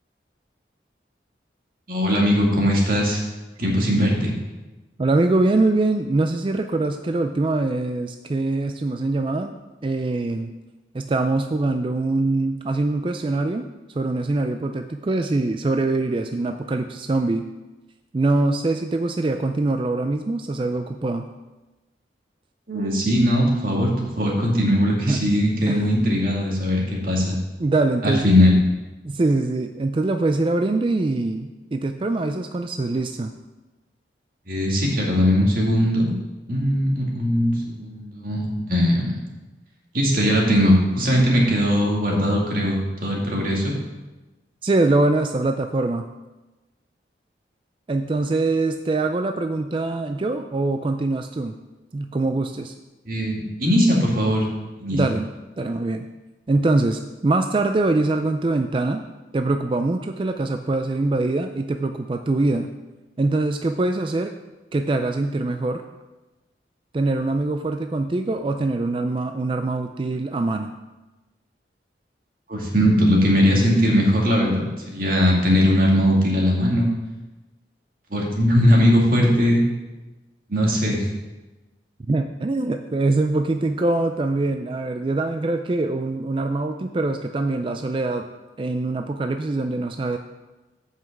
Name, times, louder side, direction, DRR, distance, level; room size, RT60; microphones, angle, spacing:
voice 1, 1.9-3.2 3.6-4.3 22.7-27.3 28.0-28.5 34.5-36.1 36.5-39.1 39.9-43.7 53.1-54.5 54.8-55.0 72.5-76.9 78.1-79.6 80.5-81.1, equal, 50° right, -2 dB, 2.2 m, -19 dB
voice 2, 5.0-9.6 9.8-10.5 10.9-13.7 13.9-17.5 18.1-21.3 25.0-25.2 25.7-26.0 27.6-28.3 29.0-33.3 44.6-46.1 47.9-51.6 51.9-52.7 54.9-55.3 55.6-56.1 56.5-59.0 59.3-62.7 63.2-64.3 64.7-65.8 66.9-70.7 82.1-88.3 88.6-90.2, right 2 dB, 30° right, 6 dB, 0.3 m, -23 dB
7.7 x 5.7 x 7.2 m, 1.1 s
head